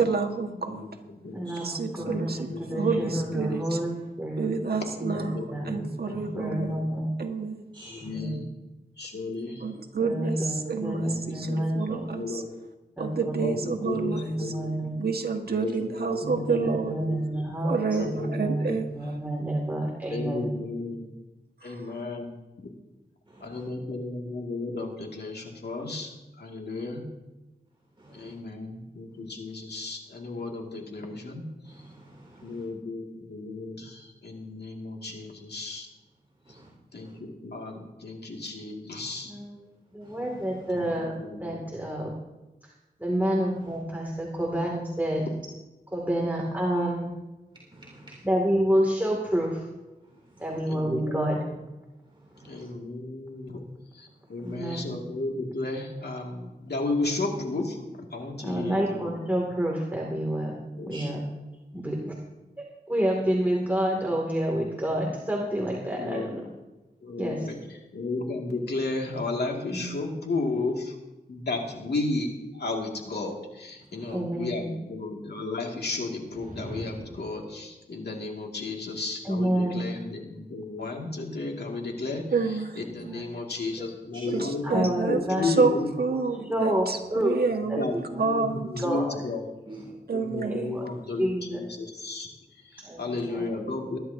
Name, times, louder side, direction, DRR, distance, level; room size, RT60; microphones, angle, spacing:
voice 1, 0.0-0.8 1.6-3.8 4.4-5.4 5.7-6.7 7.2-7.6 9.6-12.4 13.0-14.5 15.0-17.0 17.6-18.9 21.6-21.8 82.3-83.2 84.3-88.8 90.1-90.8, right 4 dB, 70° right, 3 dB, 1.6 m, -29 dB
voice 2, 0.7-1.5 1.9-3.6 5.0-6.9 7.9-8.4 9.0-9.7 10.8-12.5 13.4-14.9 15.4-17.4 17.9-18.8 20.1-21.1 21.6-22.7 23.4-26.1 26.4-27.0 28.1-31.4 32.4-35.9 36.9-39.4 40.7-41.6 50.7-51.6 52.4-53.6 53.9-57.8 58.1-59.4 60.7-61.0 66.0-66.5 67.0-70.9 71.3-85.9 87.8-89.5 90.1-92.3 92.7-94.0, left 3 dB, 80° left, 1 dB, 2.2 m, -34 dB
voice 3, 1.3-4.5 4.9-5.8 6.1-7.1 8.0-8.4 10.0-12.1 13.0-13.5 13.8-15.0 16.2-20.4 39.3-39.6 39.9-41.1 41.4-42.1 43.0-45.3 45.9-47.1 48.2-49.6 50.4-51.4 54.4-54.9 58.4-60.5 60.9-61.2 61.7-62.1 62.9-66.4 67.2-67.4 69.7-69.9 74.1-74.7 79.2-79.8 83.0-83.2 84.6-85.5 86.5-87.3 87.7-88.2 88.8-89.1 90.4-90.9 91.2-91.6 92.8-93.5, right 1 dB, 10° right, -2 dB, 2.4 m, -29 dB
voice 4, 7.7-8.1 23.3-23.6 28.0-28.3 31.6-32.6 36.5-36.7 37.0-37.1 40.0-41.0 43.5-43.8 47.7-48.2 50.0-50.6 52.2-52.7 54.4-54.5 60.9-61.0 73.9-74.1 84.1-84.4 87.9-88.0 89.7-89.8, right 1 dB, 30° right, -4 dB, 2.9 m, -48 dB
sound 1, 76.2-77.4, equal, 50° right, 2.0 m, -40 dB
21.5 x 11.0 x 2.8 m, 1.1 s
wide cardioid pair, 70°, 17 cm